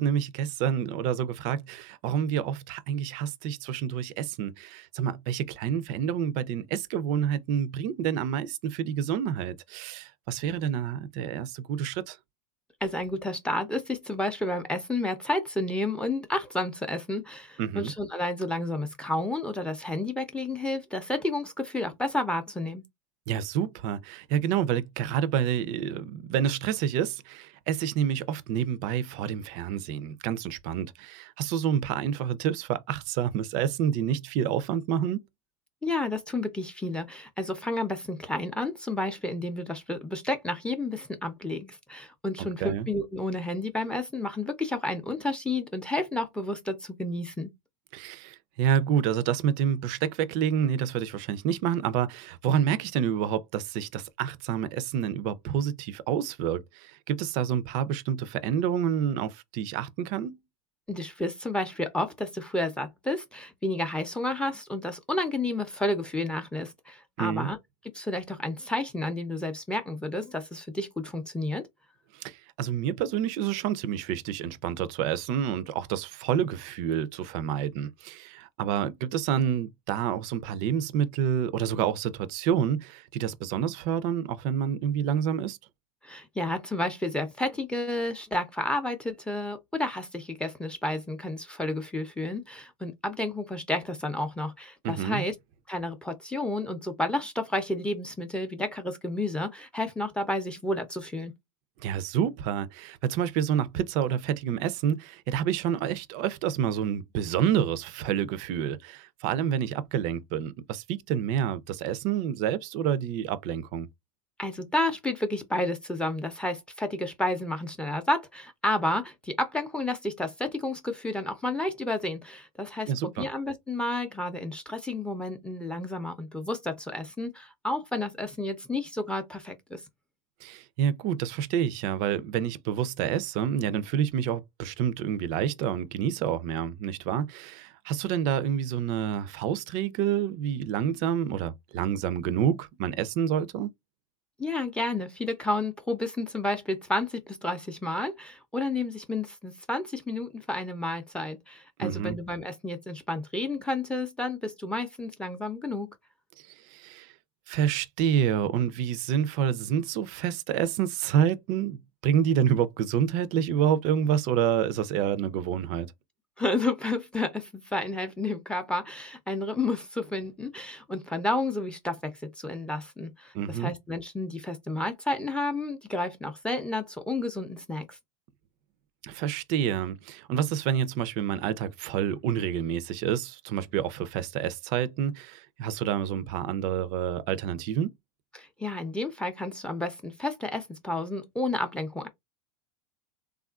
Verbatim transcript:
nämlich gestern oder so gefragt, warum wir oft ha- eigentlich hastig zwischendurch essen. Sag mal, welche kleinen Veränderungen bei den Essgewohnheiten bringen denn am meisten für die Gesundheit? Was wäre denn da der erste gute Schritt? Also ein guter Start ist, sich zum Beispiel beim Essen mehr Zeit zu nehmen und achtsam zu essen. Und Mhm. schon allein so langsames Kauen oder das Handy weglegen hilft, das Sättigungsgefühl auch besser wahrzunehmen. Ja, super. Ja, genau, weil gerade bei, äh, wenn es stressig ist, esse ich nämlich oft nebenbei vor dem Fernsehen. Ganz entspannt. Hast du so ein paar einfache Tipps für achtsames Essen, die nicht viel Aufwand machen? Ja, das tun wirklich viele. Also fang am besten klein an, zum Beispiel indem du das Be- Besteck nach jedem Bissen ablegst. Und schon fünf Okay. Minuten ohne Handy beim Essen machen wirklich auch einen Unterschied und helfen auch bewusster zu genießen. Ja gut, also das mit dem Besteck weglegen, ne, das würde ich wahrscheinlich nicht machen, aber woran merke ich denn überhaupt, dass sich das achtsame Essen denn überhaupt positiv auswirkt? Gibt es da so 'n paar bestimmte Veränderungen, auf die ich achten kann? Du spürst zum Beispiel oft, dass du früher satt bist, weniger Heißhunger hast und das unangenehme Völlegefühl nachlässt. Mhm. Aber gibt es vielleicht auch ein Zeichen, an dem du selbst merken würdest, dass es für dich gut funktioniert? Also, mir persönlich ist es schon ziemlich wichtig, entspannter zu essen und auch das volle Gefühl zu vermeiden. Aber gibt es dann da auch so 'n paar Lebensmittel oder sogar auch Situationen, die das besonders fördern, auch wenn man irgendwie langsam isst? Ja, zum Beispiel sehr fettige, stark verarbeitete oder hastig gegessene Speisen können zu Völlegefühl führen. Und Ablenkung verstärkt das dann auch noch. Das Mhm. heißt, kleinere Portionen und so ballaststoffreiche Lebensmittel wie leckeres Gemüse helfen auch dabei, sich wohler zu fühlen. Ja, super. Weil zum Beispiel so nach Pizza oder fettigem Essen, ja, da habe ich schon echt öfters mal so ein besonderes Völlegefühl. Vor allem, wenn ich abgelenkt bin. Was wiegt denn mehr, das Essen selbst oder die Ablenkung? Also da spielt wirklich beides zusammen. Das heißt, fettige Speisen machen schneller satt, aber die Ablenkung lässt sich das Sättigungsgefühl dann auch mal leicht übersehen. Das Ja, heißt, super. probier am besten mal, gerade in stressigen Momenten langsamer und bewusster zu essen, auch wenn das Essen jetzt nicht so gerade perfekt ist. Ja gut, das verstehe ich ja, weil wenn ich bewusster esse, ja, dann fühle ich mich auch bestimmt irgendwie leichter und genieße auch mehr, nicht wahr? Hast du denn da irgendwie so eine Faustregel, wie langsam oder langsam genug man essen sollte? Ja, gerne. Viele kauen pro Bissen zum Beispiel zwanzig bis dreißig Mal oder nehmen sich mindestens zwanzig Minuten für eine Mahlzeit. Also wenn Mhm. du beim Essen jetzt entspannt reden könntest, dann bist du meistens langsam genug. Verstehe. Und wie sinnvoll sind so feste Essenszeiten? Bringen die denn überhaupt gesundheitlich überhaupt irgendwas oder ist das eher 'ne Gewohnheit? Also feste Essenszeiten helfen dem Körper, einen Rhythmus zu finden und Verdauung sowie Stoffwechsel zu entlasten. Das Mhm. heißt, Menschen, die feste Mahlzeiten haben, die greifen auch seltener zu ungesunden Snacks. Verstehe. Und was ist, wenn jetzt zum Beispiel mein Alltag voll unregelmäßig ist, zum Beispiel auch für feste Esszeiten? Hast du da so 'n paar andere Alternativen? Ja, in dem Fall kannst du am besten feste Essenspausen ohne Ablenkung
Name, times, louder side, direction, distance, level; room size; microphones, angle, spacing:
voice 1, 0.0-12.2 17.6-17.9 23.3-35.2 42.6-42.9 47.9-60.4 67.2-67.5 72.1-85.6 94.8-95.3 101.8-113.9 122.9-123.3 130.4-143.7 151.8-152.2 156.7-157.1 157.5-165.9 173.3-173.7 179.0-187.9, right 9 dB, 50° right, 0.5 m, -28 dB
voice 2, 12.8-22.8 35.8-47.5 60.9-67.6 67.9-71.6 86.0-95.3 95.7-101.3 114.4-129.8 144.4-155.9 166.4-178.0 188.3-192.1, left 2 dB, 5° left, 0.6 m, -31 dB
3.5 x 2.4 x 2.3 m
supercardioid pair, 120°, 17 cm